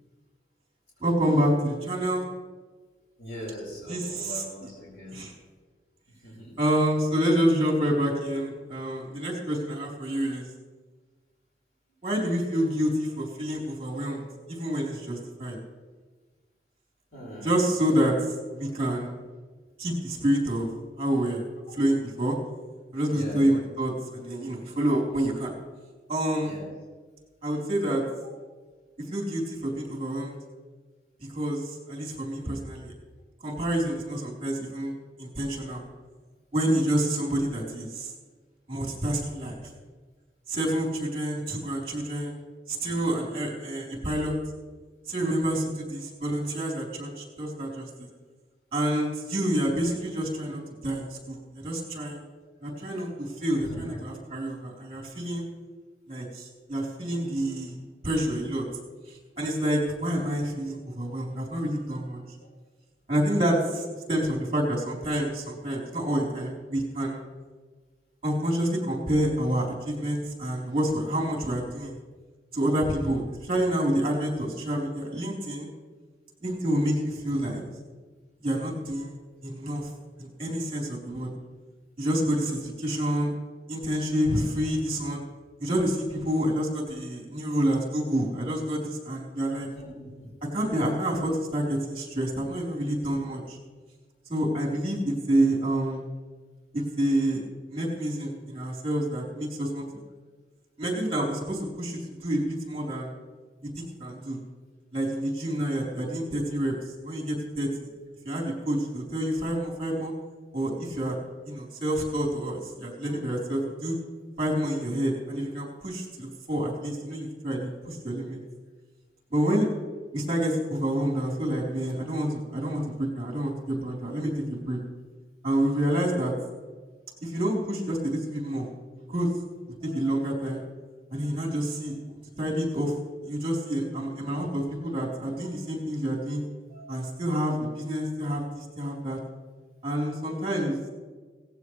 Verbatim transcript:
Welcome back to the channel. Yes, welcome back This once again. um so let's just jump right back in. Um the next question I have for you is, why do we feel guilty for feeling overwhelmed even when it's justified? Hmm. Just so that we can keep the spirit of how we're flowing before. I'm just going to tell Yeah, you my thoughts and then you know follow up when you can. Um yes. I would say that we feel guilty for being overwhelmed because, at least for me personally, comparison is not sometimes even intentional. When you just see somebody that is multitasking life, seven children, two grandchildren, still an, a, a pilot, still remembers to do this, volunteers at church, does that justice. And you, you are basically just trying not to die in school. You're just trying, you're trying not to fail, you're trying not to have carryover, and you're feeling like you're feeling the pressure a lot. And it's like, why am I feeling overwhelmed? I've not really done much. And I think that stems from the fact that sometimes, sometimes, not all the time, we can unconsciously compare our achievements and what's how much we are doing to other people, especially now with the advent of social media. LinkedIn, LinkedIn will make you feel like you are not doing enough in any sense of the word. You just got the certification, internship, free, this one. You just see people, I just got a new role at Google, I just got this, and you're like, I can't be, I can't afford to start getting stressed. I've not even really done much. So I believe it's a um it's a mechanism in ourselves that makes us want to mechanism that was supposed to push you to do a bit more than you think you can do. Like in the gym now, you're, you're doing thirty reps. When you get to thirty, if you have a coach, they'll tell you five more, five more. Or if you're, you know, self-taught or you're learning by yourself, do five more in your head. And if you can push to four at least, you know you've tried, you push your limits. But when we start getting overwhelmed and I feel like, man, I don't want to, I don't want to break now. I don't want to get burnt out. Let me take a break. And we realize that if you don't push just a little bit more, growth will take a longer time. And then you not just see to tidy it off. You just see a um, amount of people that are doing the same things you are doing and still have the business, still have this, still have that. And sometimes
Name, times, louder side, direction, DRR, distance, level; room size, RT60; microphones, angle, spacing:
voice 1, 1.0-2.3 3.9-4.7 5.1-5.3 6.6-10.5 12.0-15.6 17.4-18.2 18.5-19.1 19.8-20.7 21.0-21.4 21.7-22.4 22.9-25.5 26.1-26.6 27.4-28.0 29.1-30.4 31.3-32.9 33.4-35.8 36.5-38.1 38.7-39.7 40.5-42.4 42.7-44.3 45.1-48.1 48.7-52.2 52.6-55.5 56.1-57.8 58.0-58.6 59.4-62.2 63.1-67.2 68.2-71.9 72.5-75.7 76.4-77.6 78.4-79.2 79.4-79.9 80.2-81.3 82.0-83.3 83.7-85.2 85.6-89.7 90.5-93.6 94.3-96.1 96.7-97.4 97.7-99.9 100.8-103.1 103.6-104.4 104.9-106.7 107.0-107.9 108.2-110.1 110.5-111.2 111.5-114.0 114.4-118.4 119.3-119.7 120.1-124.8 125.4-126.3 127.2-129.3 129.8-130.6 131.1-131.9 132.4-132.9 133.2-136.4 136.9-139.2 139.8-140.8, right 1 dB, 30° right, -2 dB, 3.8 m, -28 dB
voice 2, 3.2-5.2 6.2-6.5 17.1-17.6 23.1-23.5 26.4-26.7 53.6-54.0 77.5-77.6 89.8-90.3 129.8-130.1 136.7-137.0, equal, 75° left, -5 dB, 4.8 m, -40 dB
17.5 x 15.5 x 3.2 m, 1.4 s
head